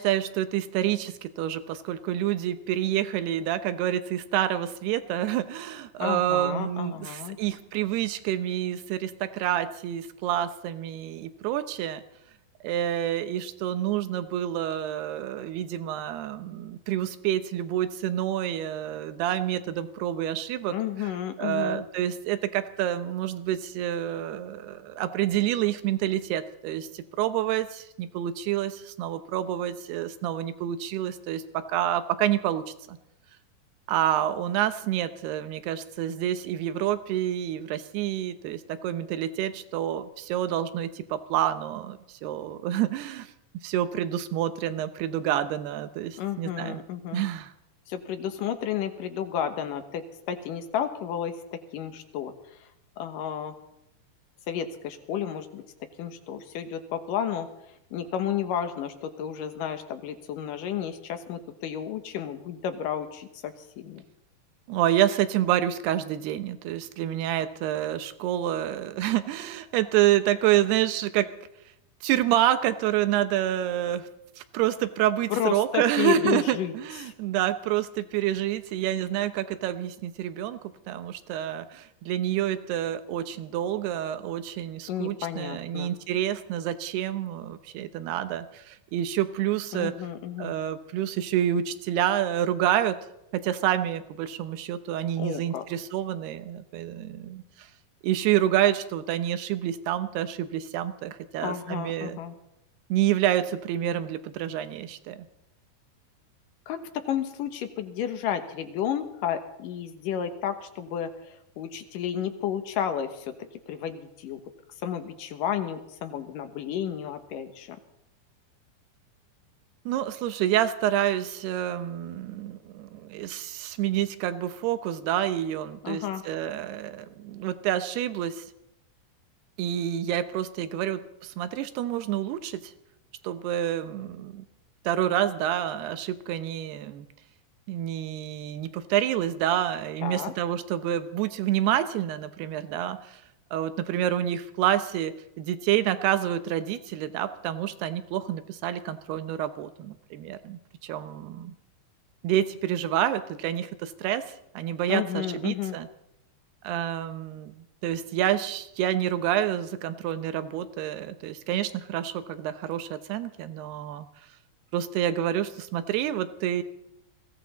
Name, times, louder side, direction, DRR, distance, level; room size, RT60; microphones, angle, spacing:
voice 1, 0.0-12.0 12.6-20.7 21.0-21.1 21.4-31.4 31.7-33.0 33.9-43.3 43.6-46.8 47.1-47.5 64.7-71.3 72.0-74.1 74.4-80.6 80.9-89.9 90.4-93.0 93.3-97.7 98.0-102.2 102.9-105.3 119.9-128.5 129.6-132.7 133.2-134.4 134.8-137.1 137.7-143.2 143.5-151.5 152.2-155.9 156.6-164.1 164.7-166.6, right 11 dB, 85° right, 10 dB, 3.0 m, -28 dB
voice 2, 6.0-7.4 20.7-21.8 46.2-47.2 47.9-52.3 52.6-52.7 53.0-53.5 54.5-55.6 56.0-57.5 57.9-64.0 75.3-76.7 77.0-77.1 84.9-85.9 89.7-90.5 95.2-95.6 101.4-102.3 106.7-113.4 113.7-114.4 114.8-117.8 125.8-126.2 140.0-140.3 154.9-155.8, left 9 dB, 70° left, 8 dB, 2.5 m, -32 dB
21.5 x 16.5 x 4.1 m, 0.82 s
omnidirectional pair, 4.5 m